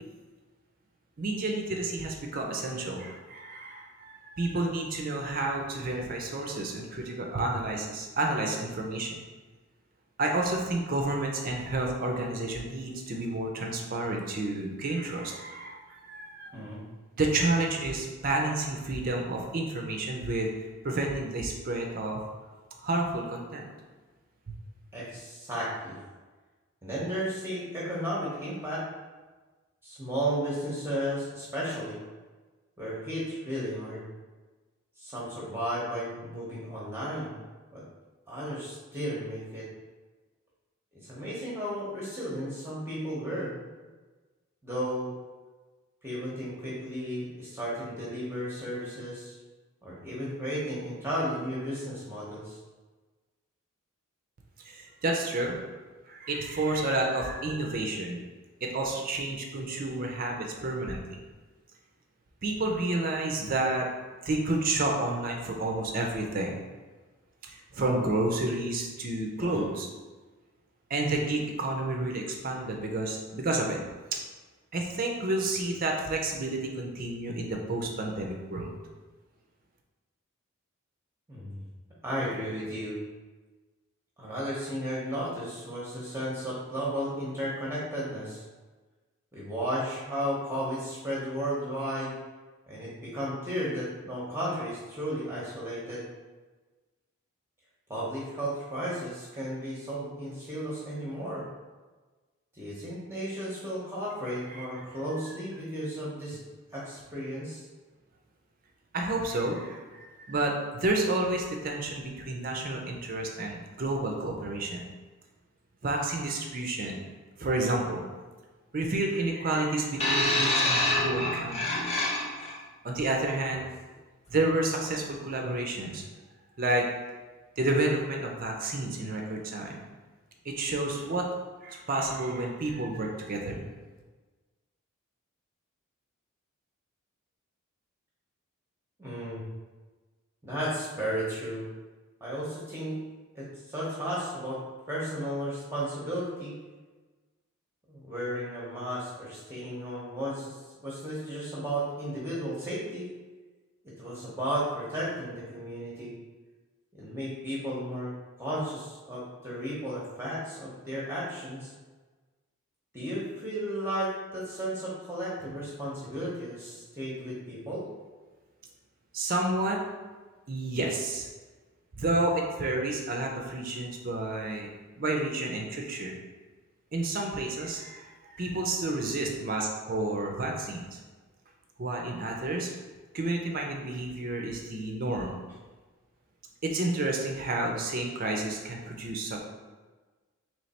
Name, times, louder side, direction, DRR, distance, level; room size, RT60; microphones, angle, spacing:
voice 1, 1.2-9.2 10.2-16.6 17.2-20.5 20.8-22.3 22.8-23.6 24.5-24.6 54.6-55.6 56.1-58.2 58.6-61.2 62.4-63.9 64.2-66.6 67.4-69.9 70.9-73.8 74.1-74.2 74.7-78.7 104.5-104.8 108.9-114.9 115.8-117.0 117.4-118.0 118.7-122.0 122.8-123.6 124.3-126.0 126.6-126.9 127.6-129.8 130.5-131.3 131.6-133.6 169.1-169.8 170.5-171.3 172.0-174.7 175.0-176.2 176.9-181.0 181.8-182.7 183.1-185.4 186.6-189.4, right 2 dB, 40° right, 1 dB, 0.5 m, -30 dB
voice 2, 24.9-26.0 26.8-28.8 29.8-32.0 32.8-34.0 35.0-37.4 37.7-37.8 38.3-39.6 41.0-43.7 44.6-45.1 46.0-49.3 49.8-52.6 69.4-69.7 81.3-81.6 82.0-83.0 84.2-88.4 89.3-92.1 92.7-96.1 97.9-101.4 102.5-106.4 106.7-107.6 139.0-139.4 140.4-141.6 142.2-143.0 143.3-144.6 144.9-146.6 147.9-153.1 154.0-156.1 156.9-158.1 158.4-161.7 162.9-167.8, equal, 10° right, -6 dB, 0.8 m, -34 dB
sound 1, 120.0-122.5 123.5-123.6, left 1 dB, 30° left, 0.6 m, -26 dB
3.2 x 3.1 x 4.1 m, 1.3 s
head